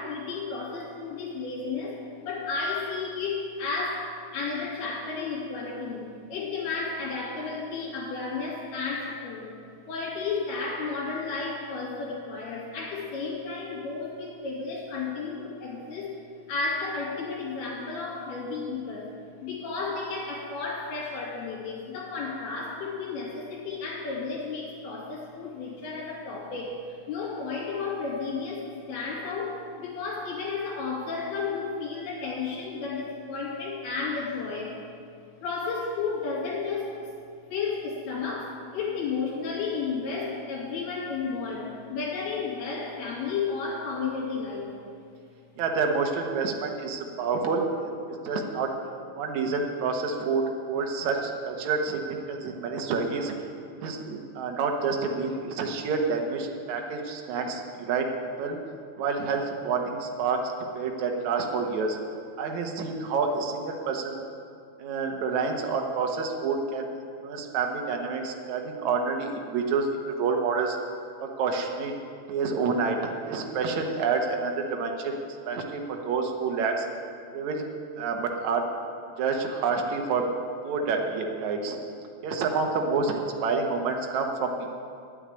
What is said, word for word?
activity processed through this laziness, but I see it as another chapter in equality. It demands adaptability, awareness, and support, qualities that modern life also requires. At the same time, those with privilege continue to exist as the ultimate example of healthy eaters because they can afford fresh alternatives. The contrast between necessity and privilege makes processed food richer as a topic. Your point about resilience stands out because even as an observer, you feel the tension, the disappointment, and the joy. Processed food doesn't just fill stomachs, it emotionally invests everyone involved, whether in health, family, or community life. Yeah, the emotional investment is powerful. It- It's just not one reason processed food holds such cultural significance in many societies. It is uh, not just a meal, it's a shared language. Packaged snacks unite people, while health warning sparks debate that last for years. I have seen how a single person uh, reliance on processed food can influence family dynamics, turning ordinary individuals into role models for cautionary days overnight. This pressure adds another dimension, especially for those who lacks privilege uh, but are judged harshly for poor di- diets. Yet some of the most inspiring moments come from people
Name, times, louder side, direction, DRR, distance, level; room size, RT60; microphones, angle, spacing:
voice 1, 0.0-9.5 9.9-16.2 16.5-19.1 19.4-34.8 35.4-37.1 37.5-44.7, left 4 dB, 85° left, -4 dB, 4.4 m, -32 dB
voice 2, 45.6-48.7 49.1-53.3 53.8-58.6 59.0-62.0 62.4-64.2 64.8-66.9 67.2-70.8 71.2-71.9 72.3-75.2 75.5-76.9 77.3-77.6 78.0-78.7 79.2-80.2 80.6-81.8 82.2-84.7, right 4 dB, 65° right, 2 dB, 2.1 m, -28 dB
9.8 x 8.0 x 9.7 m, 2.4 s
omnidirectional pair, 4.4 m